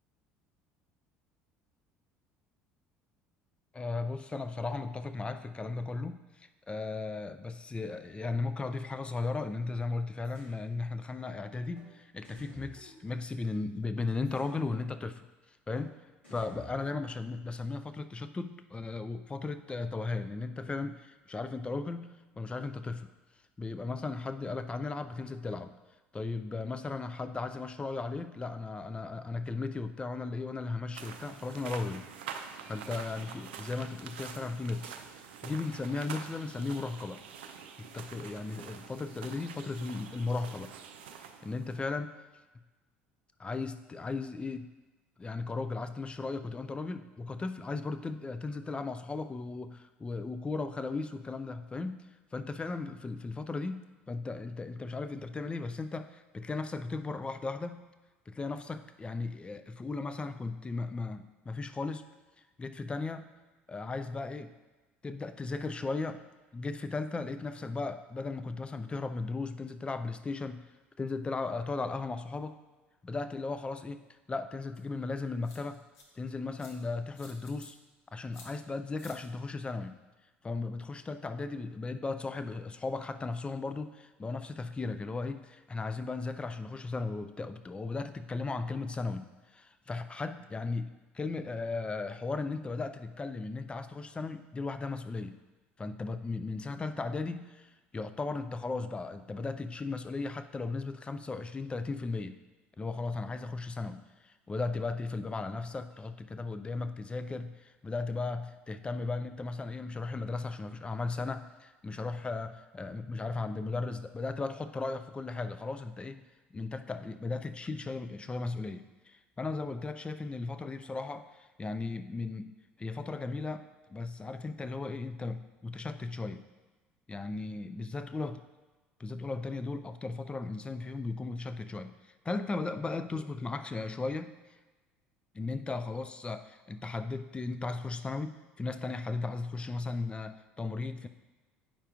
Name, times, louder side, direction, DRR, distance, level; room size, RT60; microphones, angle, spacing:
voice 1, 3.7-15.3 15.7-16.0 16.3-23.1 23.6-25.7 26.1-32.0 32.7-37.2 37.8-40.7 41.2-42.1 43.4-44.7 45.2-52.0 52.3-53.8 54.1-57.9 58.3-62.0 62.6-63.3 63.7-64.5 65.0-66.2 66.5-70.7 71.0-72.6 73.0-75.8 76.2-77.8 78.1-80.0 80.4-89.3 89.5-90.9 91.1-95.4 95.8-102.4 102.8-116.3 116.5-126.4 127.1-128.4 129.0-134.4 135.3-141.1, left 3 dB, 15° left, 10 dB, 0.4 m, -36 dB
sound 1, 10.2-10.6 11.7-11.9 12.2-13.6 14.2-14.6 15.7-15.9 16.2-17.3, right 1 dB, 90° left, 1.9 m, -54 dB
sound 2, 30.9-41.8, right 7 dB, 65° right, 0.4 m, -46 dB
sound 3, 74.7-74.8 75.4-76.0 76.6-76.7 77.1-77.7 78.3-78.5 79.0-79.2, left 3 dB, 50° left, 1.1 m, -53 dB
8.6 x 5.5 x 2.4 m, 1.2 s
figure-of-eight pair, 60°, 6 cm